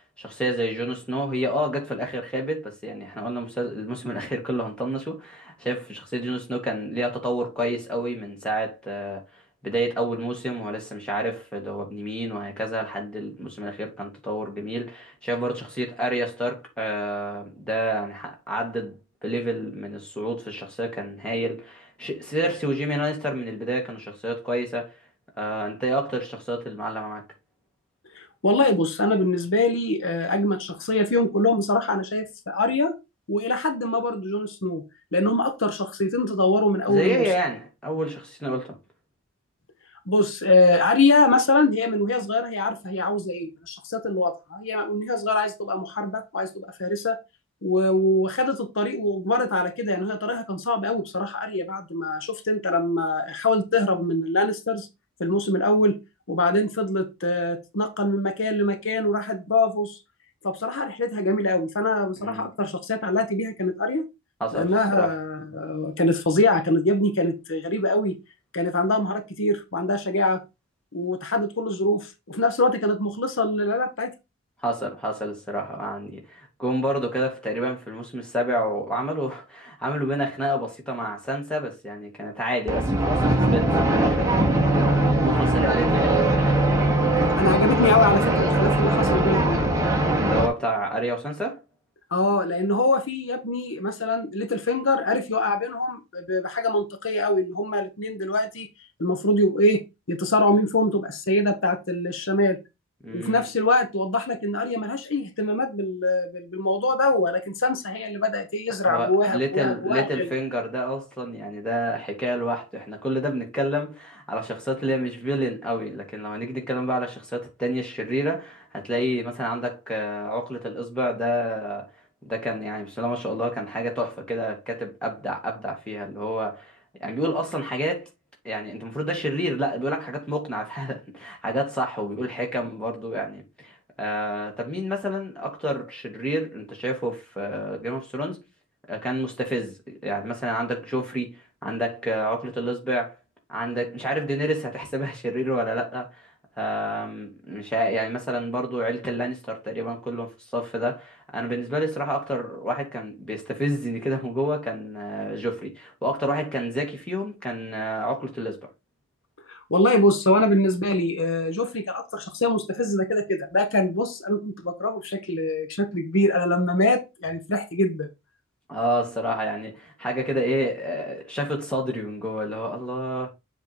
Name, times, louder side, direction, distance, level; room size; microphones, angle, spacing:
voice 1, 0.2-9.2 9.6-24.9 25.4-27.2 36.9-38.8 62.2-62.5 64.4-65.1 74.6-86.5 90.2-91.6 103.0-103.4 108.8-121.9 122.2-126.7 127.0-128.1 128.4-138.4 138.9-143.2 143.5-146.2 146.6-158.6 168.7-173.3, equal, 5° left, 2.1 m, -29 dB
voice 2, 28.2-32.9 33.3-34.8 35.1-37.2 40.1-47.2 47.6-54.9 55.2-56.0 56.3-60.0 60.4-64.0 64.5-68.1 68.5-70.4 70.9-74.1 87.3-89.7 92.1-98.7 99.0-99.8 100.1-102.6 103.1-110.3 159.7-168.1, left 2 dB, 75° left, 1.1 m, -23 dB
sound 1, 82.7-90.5, right 1 dB, 15° right, 1.1 m, -21 dB
7.4 x 3.7 x 4.6 m
head